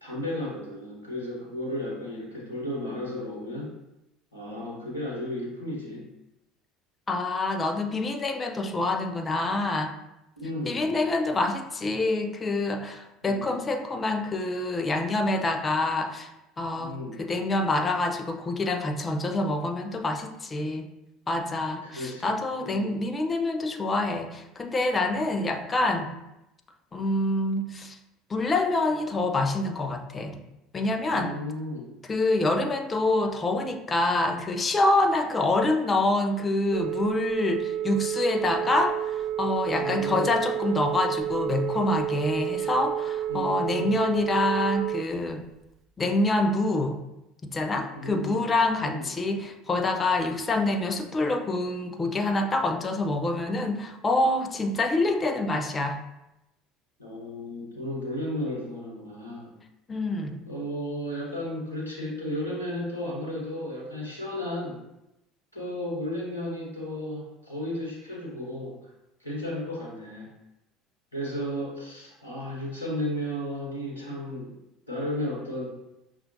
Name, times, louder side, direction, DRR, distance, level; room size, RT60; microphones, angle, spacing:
voice 1, 0.0-3.7 4.3-6.0 10.4-10.9 13.2-13.7 16.8-17.3 21.8-22.3 22.6-23.0 31.1-31.9 39.8-40.3 43.3-44.1 47.9-48.4 48.8-49.0 57.0-59.6 60.5-64.7 65.5-68.7 69.2-70.3 71.1-74.5 74.9-75.7, left 1 dB, 90° left, -6 dB, 1.0 m, -34 dB
voice 2, 7.1-10.0 10.7-16.3 16.6-20.9 21.3-26.1 26.9-28.0 28.3-30.4 30.7-31.4 32.1-45.4 46.0-47.0 47.5-56.0 59.9-60.4, left 2 dB, 25° left, 5 dB, 0.5 m, -26 dB
Telephone, 36.7-45.0, right 11 dB, 40° right, 0.3 m, -30 dB
5.6 x 2.5 x 2.6 m, 0.90 s
figure-of-eight pair, 65°, 0 cm